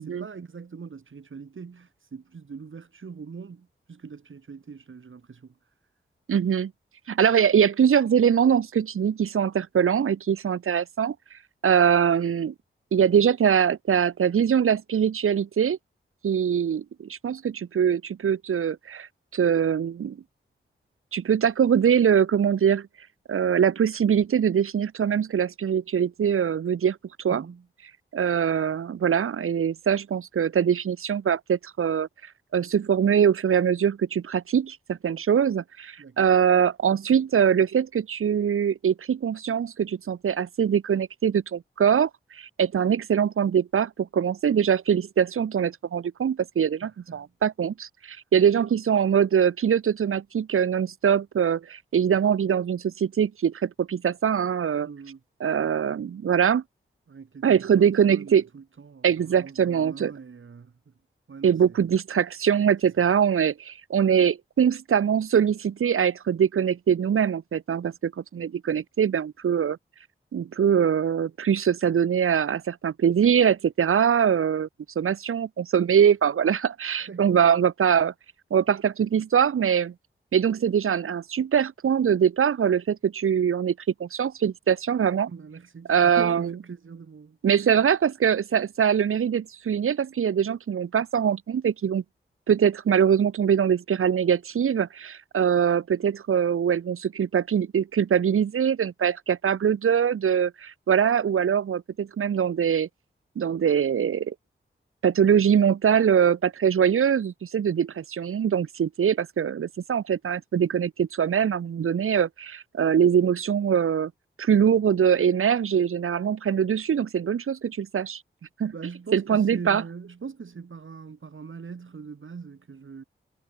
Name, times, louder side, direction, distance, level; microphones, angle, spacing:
voice 1, 0.0-5.5 27.3-27.7 36.0-36.3 46.8-47.3 54.8-55.2 57.1-60.9 61.3-61.9 77.0-77.3 85.3-87.7 118.7-123.0, right 5 dB, 70° right, 4.6 m, -41 dB
voice 2, 6.3-6.7 7.1-11.1 11.6-12.5 12.9-15.8 16.2-20.2 21.1-22.9 23.3-27.0 27.2-27.4 28.1-32.1 32.5-42.1 42.3-54.9 55.4-56.6 57.4-58.4 59.0-60.1 61.4-69.8 70.3-74.7 74.9-78.1 78.5-79.9 80.3-83.7 84.0-85.3 85.9-86.5 87.4-92.0 92.5-102.9 103.4-104.3 105.0-114.1 114.4-118.2 118.6-118.7 119.1-119.8, right 8 dB, 90° right, 1.3 m, -23 dB
cardioid pair, 55°, 21 cm